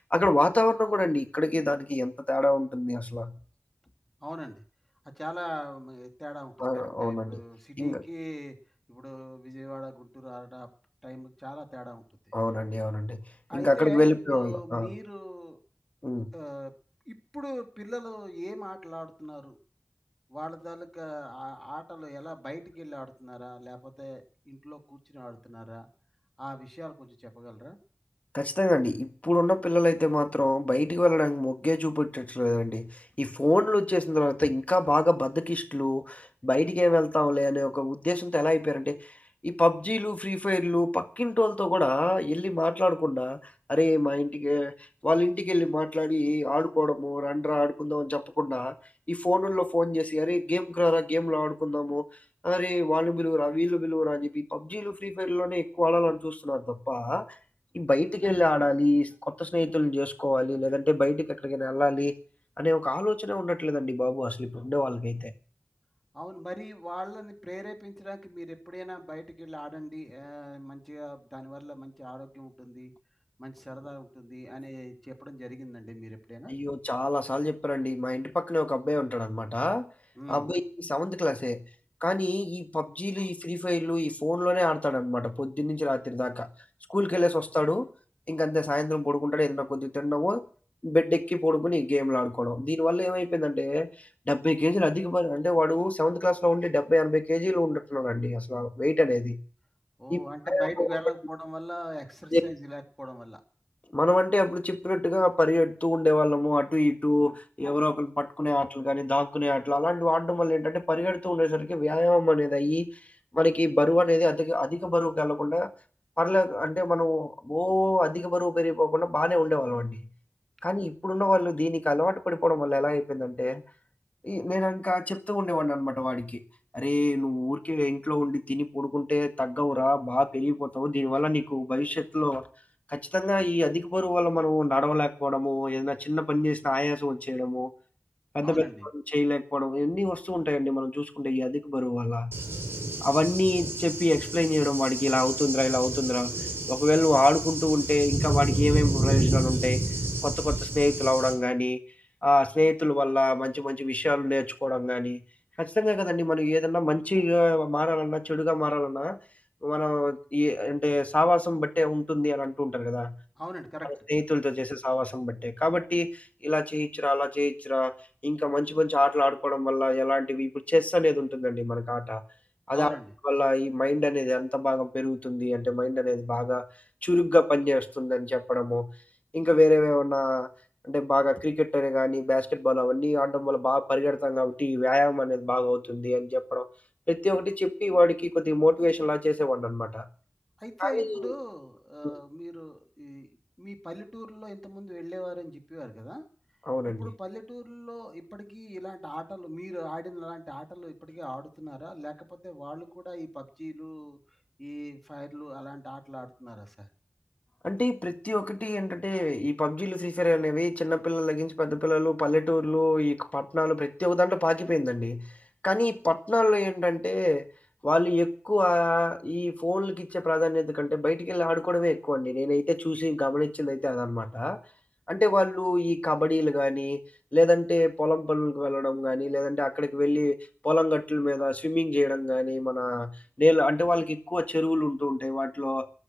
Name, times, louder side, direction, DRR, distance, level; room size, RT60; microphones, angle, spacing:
voice 1, 0.1-3.3 6.6-7.4 7.8-8.0 12.3-13.2 13.5-14.9 16.0-16.3 28.3-39.1 39.4-44.7 45.0-48.8 49.1-52.1 52.4-57.3 57.7-62.1 62.6-65.3 76.5-79.9 80.3-81.6 82.0-86.5 86.9-87.9 88.3-90.5 90.8-99.4 100.1-100.2 100.5-100.9 102.3-102.4 103.9-112.9 113.3-115.7 116.2-120.0 120.6-123.6 124.2-126.4 126.7-132.4 132.9-137.7 138.3-138.7 139.1-142.3 143.0-146.3 146.7-149.8 150.2-151.8 152.2-155.2 155.6-159.2 159.6-163.1 163.8-167.9 168.2-172.2 172.7-173.0 173.2-176.7 177.0-178.9 179.3-180.5 180.8-186.7 187.1-190.1 190.8-191.3 192.0-192.2 196.7-197.1 207.6-215.3 215.6-217.5 217.8-224.6 225.1-227.0 227.3-230.4 230.6-235.9, left 1 dB, 35° left, 7 dB, 1.8 m, -26 dB
voice 2, 4.2-4.6 5.1-8.5 8.9-10.7 11.0-12.0 13.5-15.6 16.3-16.7 17.1-19.6 20.3-25.9 26.4-27.8 66.1-72.9 73.4-76.5 80.2-80.4 100.0-103.4 138.4-138.9 163.4-163.9 172.7-173.1 190.6-193.3 193.6-196.2 196.9-204.2 204.6-206.9, equal, 5° left, 4 dB, 3.1 m, -40 dB
Cricket / Thunder, 142.3-151.3, right 2 dB, 75° right, 4.0 m, -29 dB
14.0 x 11.0 x 6.2 m, 0.42 s
wide cardioid pair, 45°, 4 cm